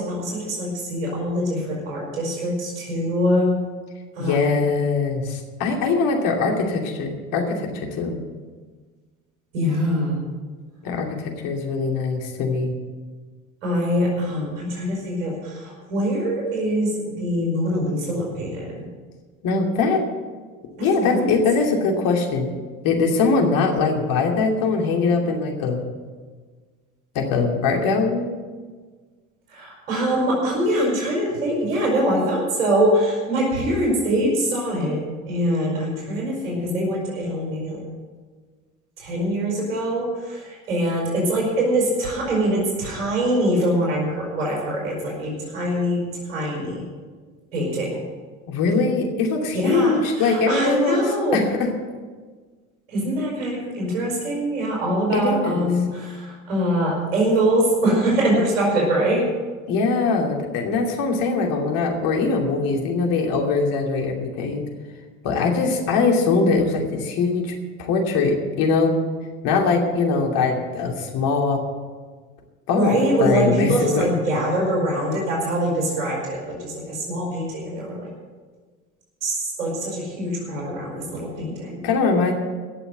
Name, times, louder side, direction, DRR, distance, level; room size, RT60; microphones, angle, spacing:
voice 1, 0.0-3.5 4.1-4.4 9.5-10.2 13.6-16.9 17.2-18.9 20.8-21.3 29.5-35.0 35.3-37.8 39.0-46.0 46.3-46.8 47.5-48.0 49.5-51.4 52.9-59.2 72.7-78.1 79.2-81.9, right 1 dB, 75° right, -2 dB, 5.0 m, -23 dB
voice 2, 4.2-8.2 10.8-12.8 19.4-20.1 20.8-22.5 22.8-25.8 27.1-28.3 48.5-51.1 51.3-51.7 55.1-55.7 59.7-64.6 65.2-69.0 69.4-71.6 72.7-72.9 73.2-74.1 81.4-81.5 81.8-82.3, left 4 dB, 55° left, 2 dB, 2.7 m, -22 dB
17.0 x 7.0 x 7.9 m, 1.5 s
hypercardioid pair, 65°, 39 cm